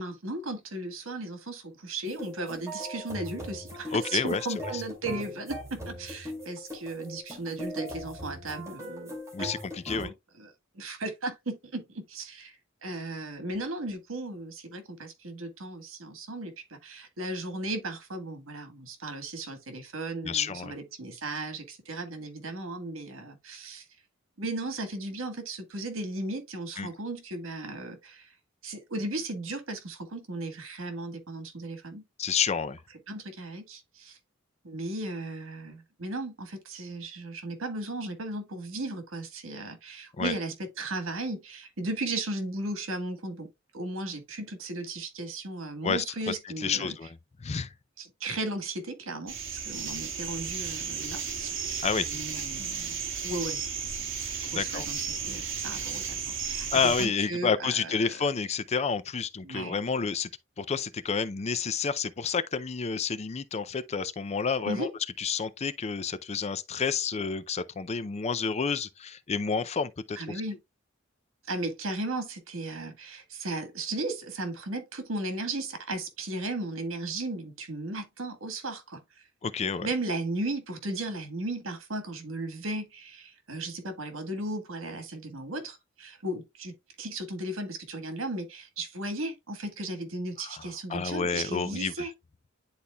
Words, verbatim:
Maintenant, quand, heu, le soir, les enfants sont couchés, on peut avoir des discussions d'adultes aussi, OK, si on ouais, prend c'est vrai pas ça. notre téléphone. Parce que discussion d'adultes avec les enfants à table, heu, Oui, c'est compliqué, oui. bon, heu, voilà. Heu, mais non, non, du coup, heu, c'est vrai qu'on passe plus de temps aussi ensemble et puis, bah, la journée, parfois, bon, voilà, on se parle aussi sur le téléphone, Bien on sûr, s'envoie ouais. des petits messages et cetera, bien évidemment, hein, mais heu, mais non, ça fait du bien, en fait, de se poser des limites et on se Mmh. rend compte que, bah, heu, c'est au début, c'est dur parce qu'on se rend compte qu'on est vraiment dépendant de son téléphone. C'est sûr, ouais. On fait plein de trucs avec, mais heu, mais non, en fait, c'est je j'en ai pas besoin, j'en ai pas besoin pour vivre, quoi. C'est, heu, oui, il y Ouais. a l'aspect travail et depuis que j'ai changé de boulot, que je suis à mon compte, bon, au moins, j'ai plus toutes ces notifications, heu, Ouais, ça monstrueuses qui facilite les me choses, ouais. qui créent de l'anxiété, clairement, parce qu'on en était rendu, heu, là. Ah oui. Mais hem, ouais, ouais, grosse phase D'accord. d'anxiété, heu, par rapport au taf, hein, à tel Ah point oui et que, bah, à cause du heu téléphone et cetera, en plus, donc heu, Ouais. vraiment le c'est pour toi, c'était quand même nécessaire. C'est pour ça que tu as mis, heu, ces limites, en fait, à ce moment-là, Mmh vraiment, mh. parce que tu sentais que ça te faisait un stress, heu, que ça te rendait moins heureuse et moins en forme, Ah peut-être mais aussi? oui. Ah mais carrément, c'était, heu, ça je te dis, ç ça me prenait toute mon énergie, ça aspirait mon énergie, mais du matin au soir, quoi. OK, ouais. Même la nuit, pour te dire, la nuit, parfois, quand je me levais, heu, je sais pas, pour aller boire de l'eau, pour aller à la salle de bain ou autre, bon, tu cliques sur ton téléphone parce que tu regardes l'heure, mais je voyais, en fait, que j'avais des notifications d'autres Ah choses et ouais, je les horrible. lisais.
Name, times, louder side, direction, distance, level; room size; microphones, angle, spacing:
voice 1, 0.0-9.5 9.9-23.8 24.4-28.3 28.6-32.0 33.1-34.2 34.6-47.0 48.0-53.0 53.2-53.6 54.4-58.1 59.4-59.8 64.6-64.9 70.2-70.6 71.5-79.0 79.8-92.1, right 2 dB, 90° right, 1.6 m, -36 dB
sound 1, 2.1-10.0, equal, 15° right, 2.4 m, -40 dB
voice 2, 3.9-4.7 9.3-10.1 20.2-20.7 26.8-26.9 32.2-32.8 40.2-40.3 45.8-47.7 51.8-52.1 54.5-54.8 56.7-60.3 60.6-64.9 65.2-70.4 79.4-79.9 90.4-90.6 90.9-91.9, left 5 dB, 35° left, 0.5 m, -30 dB
sound 2, 49.3-57.1, right 6 dB, 65° right, 1.5 m, -34 dB
10.5 x 4.1 x 2.3 m
head